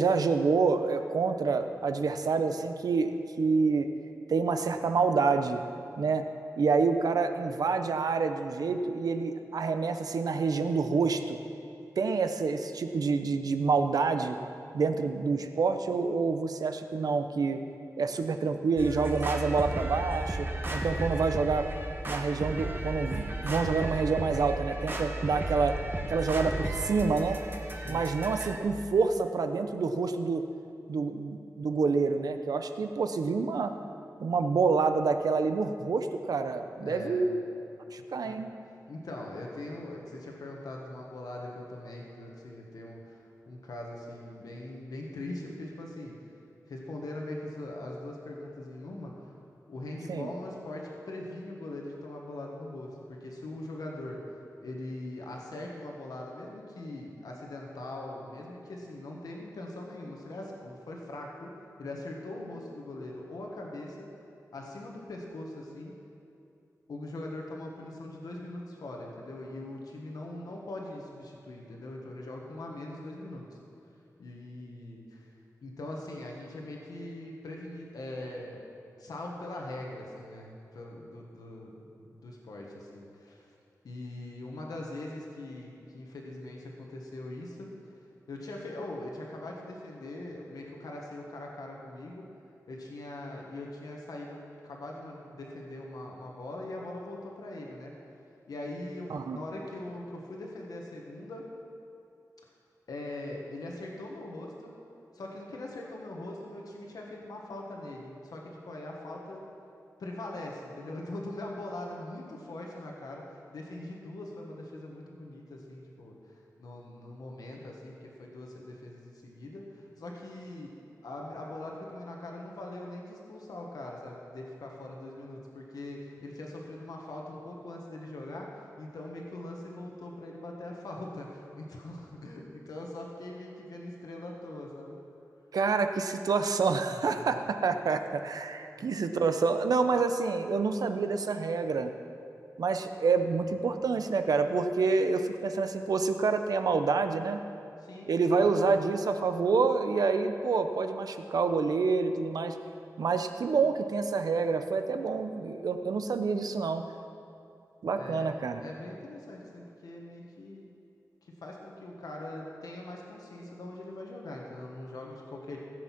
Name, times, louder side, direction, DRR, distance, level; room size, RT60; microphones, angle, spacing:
voice 1, 0.0-3.1 3.4-3.9 4.3-5.6 6.0-6.2 6.6-11.4 12.0-14.4 14.7-17.6 18.0-21.7 22.1-25.8 26.1-27.4 27.9-30.4 30.9-33.7 34.2-37.4 37.9-38.5 50.1-50.3 99.1-99.4 135.5-141.9 142.6-147.4 148.1-152.5 153.0-156.8 157.8-158.6, right 4 dB, 80° right, 8 dB, 0.7 m, -27 dB
sound 1, 18.8-28.6, right 1 dB, 35° right, 1.3 m, -34 dB
voice 2, 27.7-28.1 36.8-37.3 38.2-38.4 38.9-46.2 46.7-49.1 49.7-54.2 54.6-61.5 61.8-64.1 64.5-65.9 66.9-73.6 74.2-75.3 75.6-78.6 79.0-83.5 83.8-88.0 88.3-92.3 92.7-97.9 98.5-101.5 102.9-104.7 105.1-109.4 110.0-120.7 121.0-135.0 137.2-137.4 138.8-138.9 147.8-148.5 157.9-158.3 158.6-160.7 161.2-165.6, left 1 dB, 85° left, -1 dB, 1.5 m, -41 dB
16.0 x 7.8 x 5.9 m, 2.6 s
wide cardioid pair, 95°, 6 cm